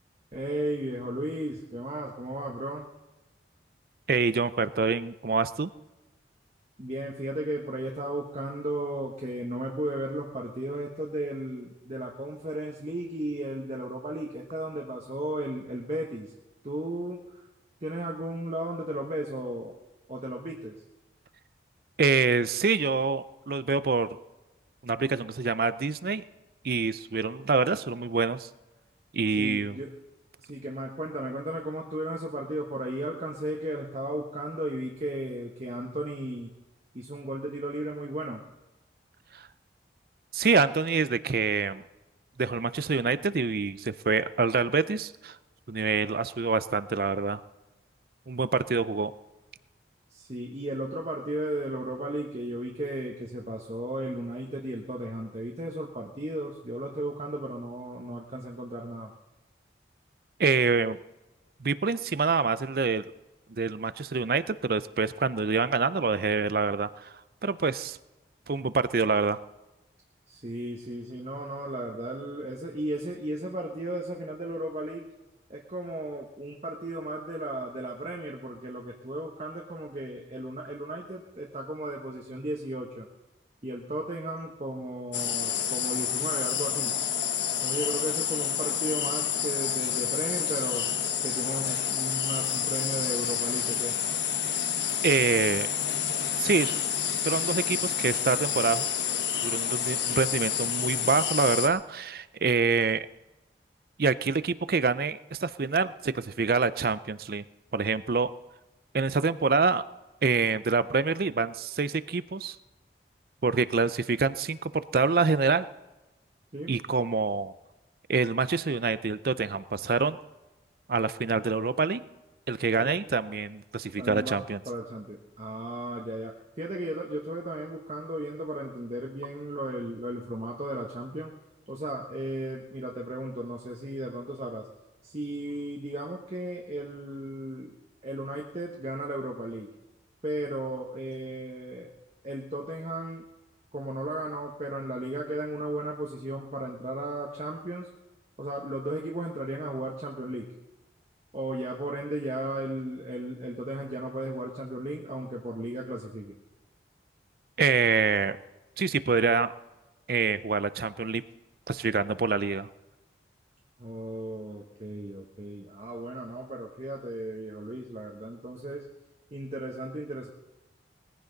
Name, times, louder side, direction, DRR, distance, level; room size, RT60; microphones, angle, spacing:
voice 1, 0.3-2.9 6.8-16.3 16.6-17.4 17.8-19.7 20.1-20.8 29.4-29.9 30.5-36.5 36.9-38.4 50.1-59.1 70.3-75.1 75.5-83.1 83.6-86.9 87.6-90.9 91.2-94.0 116.5-116.7 122.8-123.0 124.0-124.4 124.6-131.4 131.7-134.7 135.0-137.8 138.0-139.7 140.2-141.9 142.2-143.2 143.7-147.9 148.4-150.5 151.3-156.3 163.8-168.9 169.3-170.3, right 1 dB, 35° right, 0 dB, 1.2 m, -35 dB
voice 2, 4.1-5.7 22.0-24.1 24.8-26.2 26.6-28.5 29.1-29.8 39.3-39.4 40.3-41.8 42.4-45.4 45.7-47.4 48.3-49.1 60.4-61.0 61.6-63.0 63.6-67.1 67.4-68.0 68.5-69.4 95.0-95.7 96.4-96.7 97.3-98.9 99.4-103.1 104.0-107.4 107.7-108.3 108.9-109.8 110.2-112.6 113.4-115.7 116.7-117.5 118.1-120.2 120.9-122.0 122.5-124.6 157.6-158.4 158.8-159.5 160.1-161.2 161.7-162.7, right 4 dB, 55° right, 15 dB, 0.5 m, -26 dB
sound 1, 85.1-101.7, left 9 dB, 80° left, 1.2 m, -29 dB
20.5 x 15.0 x 4.0 m, 1.1 s
head